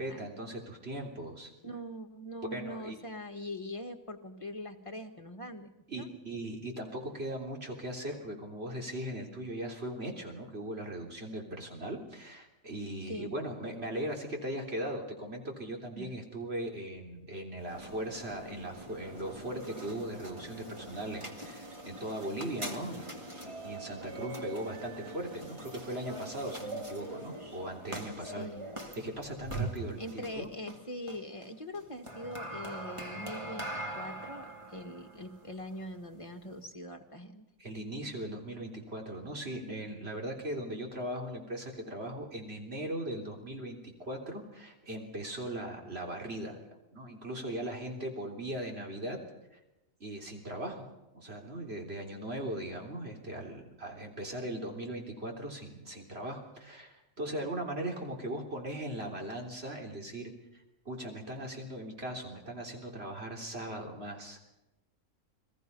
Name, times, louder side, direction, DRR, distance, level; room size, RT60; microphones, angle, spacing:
voice 1, 0.0-1.5 2.5-3.0 5.9-28.5 29.0-30.5 37.6-46.6 46.9-49.2 50.0-50.9 51.1-64.5, right 1 dB, 45° right, 2 dB, 3.8 m, -39 dB
voice 2, 1.6-5.7 6.0-6.1 13.1-13.3 16.0-16.2 28.4-28.7 30.0-37.4, equal, 25° left, 5 dB, 1.8 m, -42 dB
sound 1, 17.6-36.7, right 2 dB, 20° right, 2.2 m, -42 dB
30.0 x 21.0 x 5.5 m, 0.95 s
omnidirectional pair, 1.4 m